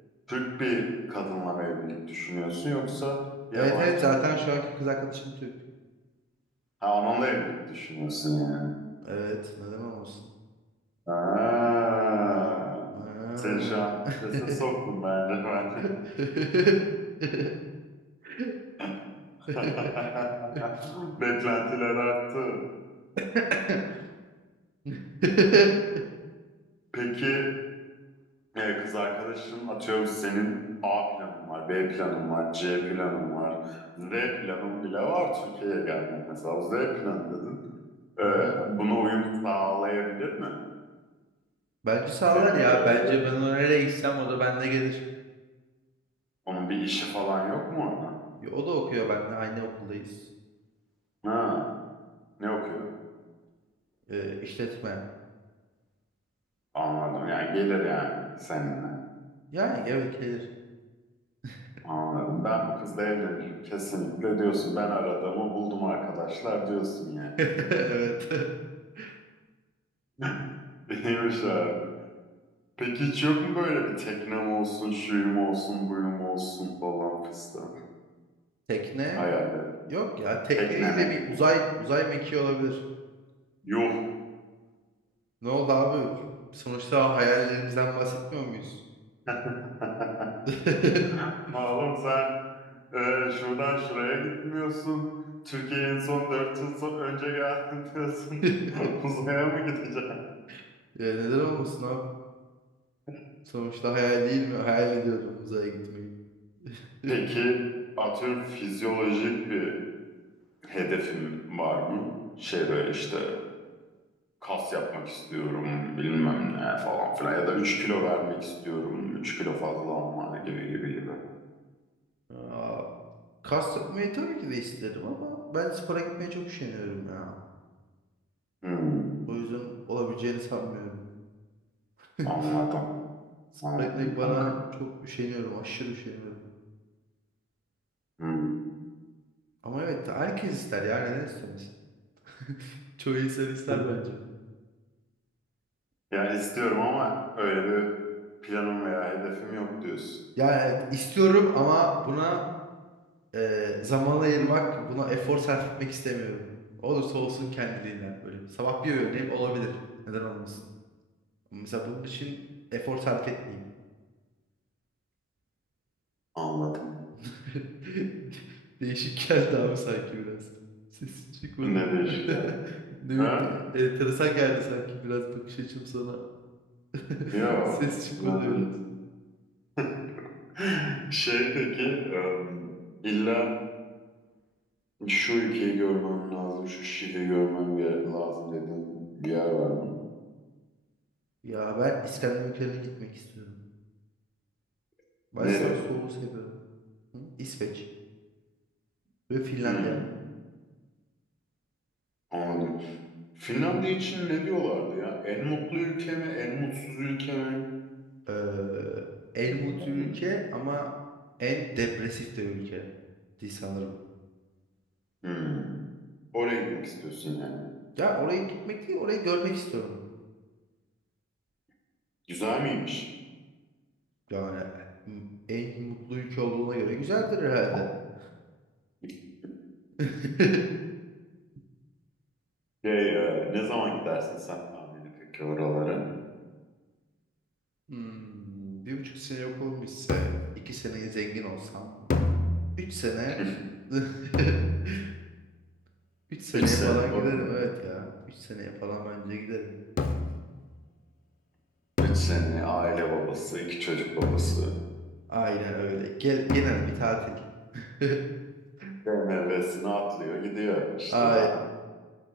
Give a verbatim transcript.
Türk bir kadınla mı evlilik düşünüyorsun yoksa Evet evet yabancı mı? zaten şu anki kız arkadaşım Türk. Ha, onunla evlilik düşünüyorsun yani. Evet neden olmasın? Ha. Seni şu an Ha. strese soktum bence ben. Beklentiler arttı. Peki e, kız arkadaşın atıyorum senin A planın var, B planın var, C planın var, Z planın bile var Türkiye'ye gelmek mesela. Z planı dedin. E, Aha. Buna uyum sağlayabilir mi? Bence sağlar Senin ya. Bence ben görüşlerin. nereye gitsem o da benimle gelir. Onun bir işi falan yok mu orada? Ya, o da okuyor benimle. Aynı okuldayız. Ha, ne okuyor? Ee, işletme. Anladım yani gelir yani seninle. Yani evet gelir. Anladım. Ben bu kızla evlenirim kesinlikle diyorsun. Ben aradığımı buldum arkadaşlar diyorsun yani. Evet. İyiymiş abi. Peki hiç yok mu böyle bir teknem olsun, şuyum olsun, buyum olsun falan fistan? Tekne? Hayallerim. Yok ya. Tekneyle Tekne. bir uzay uzay mekiği olabilir. Yuh. Ne oldu abi? Sonuçta hayallerimizden bahsetmiyor muyuz? Oğlum sen e, şuradan şuraya gitmiyorsun. Türkiye'ye en son dört yıl sonra önce geldin diyorsun. Uzaya mı gideceksin? Ya neden olmasın abi? Sonuçta hayal değil mi? Hayal ediyorum uzaya gitmeyi. Peki atıyorum fizyolojik bir hedefin var mı? Şey böyle işte kas yapmak istiyorum bilmem ne falan filan ya da üç kilo vermek istiyorum. üç kilo fazla olmalı gibi gibi gibi. Aa, kas yapmayı tabii ki de isterim ama ben spora gitmeye çok üşeniyorum ya. O Hmm, yüzden olabileceğini sanmıyorum. anladım. Spora Anladım gitmek bana kanka. çok üşeniyorum, aşırı üşeniyorum. Hmm. Ama evet herkes ister ya neden istemesin? Çoğu insan ister bence. Yani istiyorum ama öyle bir planım veya hedefim yok diyorsun. Yani evet, istiyorum ama buna e, zaman ayırmak, buna efor sarf etmek istemiyorum. Olursa olsun kendiliğinden böyle. Sabah bir öğüneyim olabilir. Neden olmasın? Mesela bunun için efor sarf etmeyeyim. Anladım. Değişik geldi abi sanki biraz. Sesin çıkmadı. Ne değişik yani. Ne Ha? bileyim, enteresan geldi sanki biraz bakış açım sana. Yok. Ses çıkmadı biraz. Şey peki em, illa şu ülkeyi görmem lazım, şu şehri görmem gere- lazım dediğin bir yer var mı? Ya ben İskandinav ülkelerine gitmek istiyorum. Başta Nereye? soğuğu seviyorum. Hı? İsveç ve Finlandiya. Hmm, anladım. Finlandiya için ne diyorlardı ya? En mutlu ülke mi, en mutsuz ülke mi? Ee, en mutlu ülke ama en depresif de ülke. Değil sanırım. Hmm. Oraya gitmek istiyorsun yani. Ya oraya gitmek değil, orayı görmek istiyorum. Güzel miymiş? Yani m- en mutlu ülke olduğuna göre güzeldir herhalde. Şey, e, ne zaman gidersin sen tahmini peki oralara? Hmm, bir buçuk sene yok olmuşsa, iki seneyi zengin olsam, üç sene, üç Üç seneye sene falan giderim falan. evet ya. Üç seneye falan bence giderim. Üç sene aile babası, iki çocuk babası. Aynen öyle. Ge- genel bir tatil. B M W'sini atlıyor gidiyor işte Ay, daha.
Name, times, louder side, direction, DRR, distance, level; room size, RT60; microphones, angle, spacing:
voice 1, 0.3-3.2 3.5-4.1 6.8-8.7 11.1-12.9 13.4-15.8 18.8-18.9 19.4-22.6 26.9-27.5 28.5-30.5 30.8-37.6 38.2-40.6 42.3-43.2 46.5-48.1 51.2-51.7 52.4-52.9 56.7-58.9 61.8-67.3 70.2-70.4 70.9-71.9 72.8-77.7 79.2-79.7 80.6-81.3 83.6-84.0 89.3-89.5 89.8-90.3 91.2-92.3 92.6-95.1 95.4-98.4 98.7-100.2 103.1-103.2 107.1-107.6 108.0-109.7 110.6-112.1 112.4-113.4 114.4-121.2 128.6-129.1 132.2-132.9 133.6-134.4 138.2-138.6 146.1-147.9 148.4-150.2 166.3-166.9 171.6-172.5 173.2-173.5 177.3-177.9 178.2-178.6 179.8-180.3 180.5-182.7 183.0-183.5 185.0-189.9 195.4-195.8 199.6-200.0 202.3-203.0 203.4-207.6 209.5-210.1 215.2-215.8 216.3-217.6 222.3-223.0 232.8-236.0 243.4-243.5 246.5-247.5 252.0-254.7 259.0-261.5, right 1 dB, ahead, -1 dB, 0.9 m, -29 dB
voice 2, 3.5-5.5 9.0-10.2 12.9-14.6 15.8-16.8 17.2-17.5 18.2-18.5 19.5-20.1 20.5-20.6 23.2-24.0 24.9-26.0 38.4-38.6 41.8-45.0 48.4-50.2 54.1-55.0 59.5-60.5 61.4-61.7 67.4-68.5 69.0-69.2 78.7-79.3 79.9-82.8 85.4-86.2 86.5-88.8 90.5-91.0 91.5-91.6 98.4-98.9 100.5-100.6 101.0-102.1 103.5-106.1 106.6-107.1 122.3-122.8 123.4-127.3 129.3-131.0 132.2-132.3 133.8-134.5 135.0-136.4 139.6-141.7 142.3-144.0 150.4-152.4 153.3-156.4 156.8-159.7 160.1-160.6 161.5-162.4 162.7-163.6 167.2-170.4 171.0-171.2 171.6-176.2 176.9-178.7 191.4-193.6 195.3-196.6 197.1-197.8 199.3-200.0 208.3-209.1 209.3-210.9 211.4-212.8 213.4-214.0 218.0-220.0 224.3-224.6 225.1-225.2 225.5-227.9 230.0-230.6 237.9-240.3 240.7-242.0 242.9-243.4 243.9-244.5 244.8-245.1 246.4-249.7 255.3-257.3 257.7-258.2 258.8-258.9 261.1-261.5, right 2 dB, 45° right, 3 dB, 0.4 m, -29 dB
sound 1, 240.1-240.6 242.1-243.0 244.3-245.1 246.6-247.3 250.0-250.5 252.0-252.8 254.2-255.0 256.5-257.2, left 2 dB, 40° left, 0.4 m, -28 dB
8.2 x 3.5 x 3.9 m, 1.3 s
head